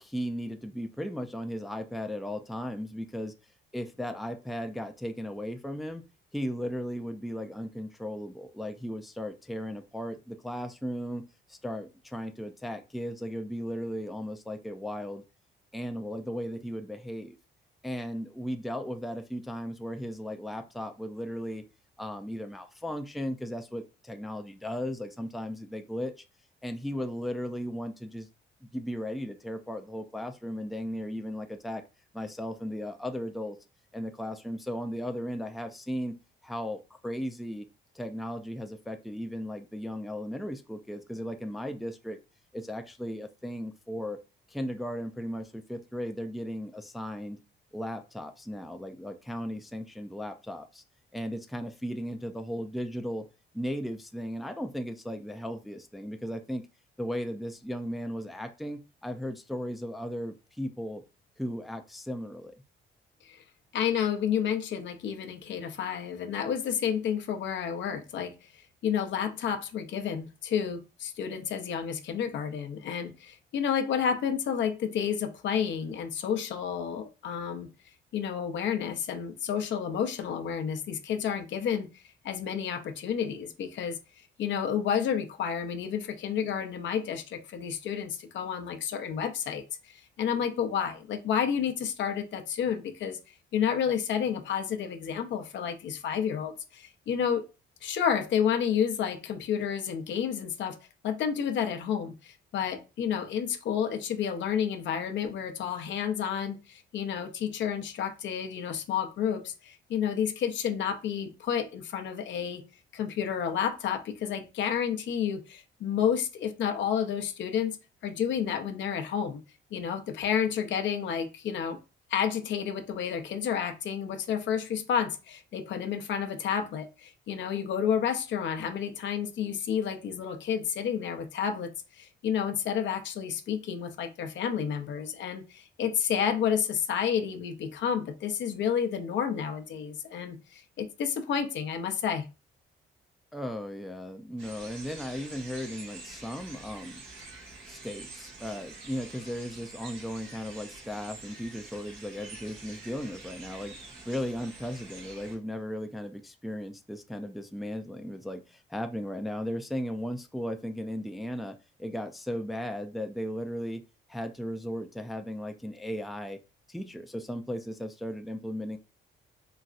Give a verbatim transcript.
he needed to be pretty much on his iPad at all times because if that iPad got taken away from him, he literally would be like uncontrollable. Like he would start tearing apart the classroom, start trying to attack kids. Like it would be literally almost like a wild animal, like the way that he would behave. And we dealt with that a few times where his like laptop would literally um, either malfunction because that's what technology does. Like sometimes they glitch, and he would literally want to just be ready to tear apart the whole classroom and dang near even like attack myself and the uh, other adults in the classroom. So on the other end, I have seen how crazy technology has affected even like the young elementary school kids. Because like in my district, it's actually a thing for kindergarten pretty much through fifth grade. They're getting assigned laptops now, like, like county sanctioned laptops. And it's kind of feeding into the whole digital natives thing. And I don't think it's like the healthiest thing because I think the way that this young man was acting, I've heard stories of other people who act similarly. I know when you mentioned like even in K to five, and that was the same thing for where I worked. Like, you know, laptops were given to students as young as kindergarten. And, you know, like what happened to like the days of playing and social, um, you know, awareness and social emotional awareness? These kids aren't given as many opportunities because, you know, it was a requirement even for kindergarten in my district for these students to go on like certain websites. And I'm like, but why? Like, why do you need to start it that soon? Because you're not really setting a positive example for like these five-year-olds. You know, sure, if they want to use like computers and games and stuff, let them do that at home. But, you know, in school, it should be a learning environment where it's all hands-on, you know, teacher instructed, you know, small groups. You know, these kids should not be put in front of a computer or a laptop because I guarantee you most, if not all of those students are doing that when they're at home. You know, the parents are getting like, you know, agitated with the way their kids are acting. What's their first response? They put them in front of a tablet. You know, you go to a restaurant, how many times do you see like these little kids sitting there with tablets, you know, instead of actually speaking with like their family members? And it's sad what a society we've become, but this is really the norm nowadays. And it's disappointing, I must say. Oh yeah, no. And then I even heard in like some um, states, uh, you know, because there is this ongoing kind of like staff and teacher shortage, like education is dealing with right now, like really unprecedented. Like we've never really kind of experienced this kind of dismantling that's like happening right now. They were saying in one school, I think in Indiana, it got so bad that they literally had to resort to having like an A I teacher. So some places have started implementing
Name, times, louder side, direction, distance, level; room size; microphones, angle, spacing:
voice 1, 0.0-3.3 3.7-6.0 6.3-11.2 11.5-15.2 15.7-17.4 17.8-21.6 22.0-26.1 26.6-28.3 28.7-31.8 32.1-33.6 33.9-36.1 36.4-37.7 37.9-42.2 42.5-44.2 44.5-47.4 47.7-50.8 51.1-53.2 53.5-56.6 57.0-61.0 61.4-62.5 143.3-147.0 147.7-163.8 164.1-166.4 166.7-168.8, equal, ahead, 0.4 m, -36 dB
voice 2, 63.7-77.7 78.1-84.0 84.4-97.4 97.8-100.8 101.0-112.6 112.9-117.8 118.0-119.4 119.7-121.8 122.1-142.3, left 8 dB, 65° left, 0.6 m, -30 dB
sound 1, 144.4-155.4, right 3 dB, 75° right, 1.5 m, -47 dB
4.0 x 2.3 x 2.4 m
cardioid pair, 90°, 20 cm